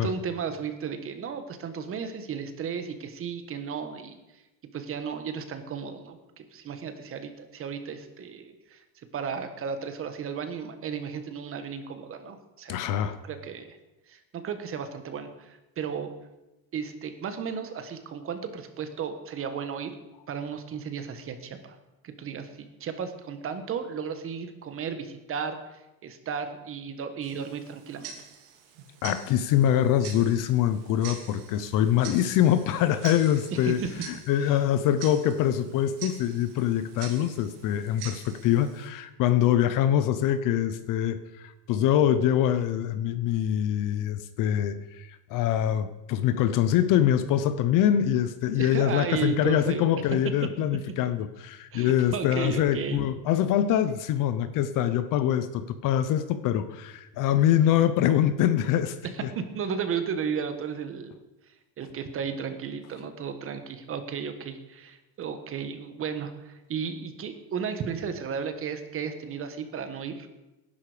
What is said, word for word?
todo un tema de subirte de que no, pues tantos meses y el estrés y que sí, y que no, y, y pues ya no, ya no es tan cómodo, ¿no? Porque pues imagínate si ahorita, si ahorita este, se para cada tres horas ir al baño, ima- era, imagínate en una bien incómoda, ¿no? O sea, no, no Ajá. creo que, no creo que sea bastante bueno, pero este, más o menos así, ¿con cuánto presupuesto sería bueno ir para unos quince días hacia Chiapas? Que tú digas, si Chiapas con tanto logras ir, comer, visitar, estar y, do- y dormir tranquilamente. Aquí sí me agarras durísimo en curva porque soy malísimo para este, eh, hacer como que presupuestos y, y proyectarlos este, en perspectiva. Cuando viajamos así que, este, pues yo llevo eh, mi, mi, este, ah, pues mi colchoncito y mi esposa también y, este, y ella es la que se Ahí encarga todos así ahí. como que de ir planificando. Y este, Ok, ok. hace, hace falta, Simón, aquí está, yo pago esto, tú pagas esto, pero a mí no me pregunten de este. No, no te preguntes de dinero, tú eres el, el que está ahí tranquilito, ¿no? Todo tranqui. Ok, ok. Ok, bueno. ¿Y, y qué, una experiencia desagradable que, es, que hayas tenido así para no ir?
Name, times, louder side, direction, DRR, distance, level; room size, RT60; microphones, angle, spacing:
voice 1, 0.0-4.4 4.7-8.8 9.1-13.8 14.1-16.1 16.7-19.9 20.3-21.8 22.0-28.1 33.6-33.9 34.4-34.6 48.5-49.9 51.7-53.1 59.1-61.2 61.8-70.3, right 6 dB, 25° right, 9 dB, 1.4 m, -34 dB
voice 2, 12.7-13.2 29.0-33.8 34.1-59.0 59.2-59.3, left 10 dB, 40° left, 12 dB, 0.8 m, -24 dB
Tick-tock, 27.2-38.9, right 7 dB, 75° right, 3.1 m, -45 dB
17.5 x 11.0 x 5.0 m, 1.0 s
supercardioid pair, 150°, 48 cm